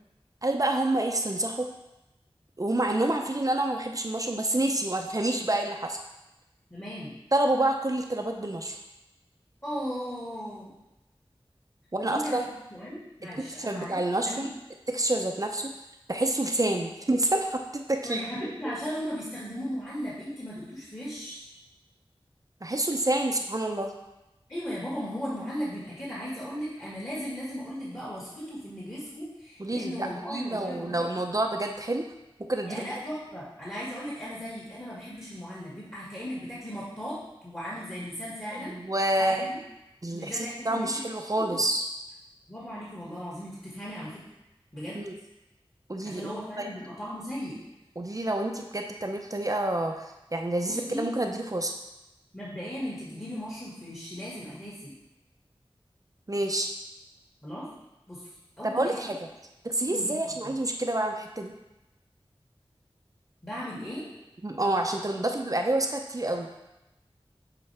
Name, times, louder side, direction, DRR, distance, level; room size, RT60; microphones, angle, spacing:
voice 1, 0.4-1.7 2.6-6.0 7.3-8.8 11.9-12.4 13.4-14.5 14.9-15.7 16.1-18.5 22.6-23.9 29.6-32.1 32.4-32.8 38.5-39.5 40.0-41.9 44.9-45.2 45.9-46.7 48.0-51.7 56.3-56.7 58.6-59.2 59.6-61.5 64.4-66.5, right 1 dB, 35° right, 3 dB, 0.6 m, -28 dB
voice 2, 6.7-7.1 9.6-10.8 12.0-14.0 14.3-14.5 18.0-21.4 24.5-31.1 32.6-37.2 37.4-38.8 39.2-39.6 40.1-41.0 41.4-41.6 42.5-44.3 44.7-45.0 46.0-47.6 50.6-51.0 52.3-54.9 57.4-57.7 58.1-58.2 58.6-59.1 59.9-60.5 63.4-64.1, equal, 25° left, -8 dB, 2.0 m, -37 dB
7.9 x 4.0 x 3.4 m, 0.96 s
wide cardioid pair, 40°, 10 cm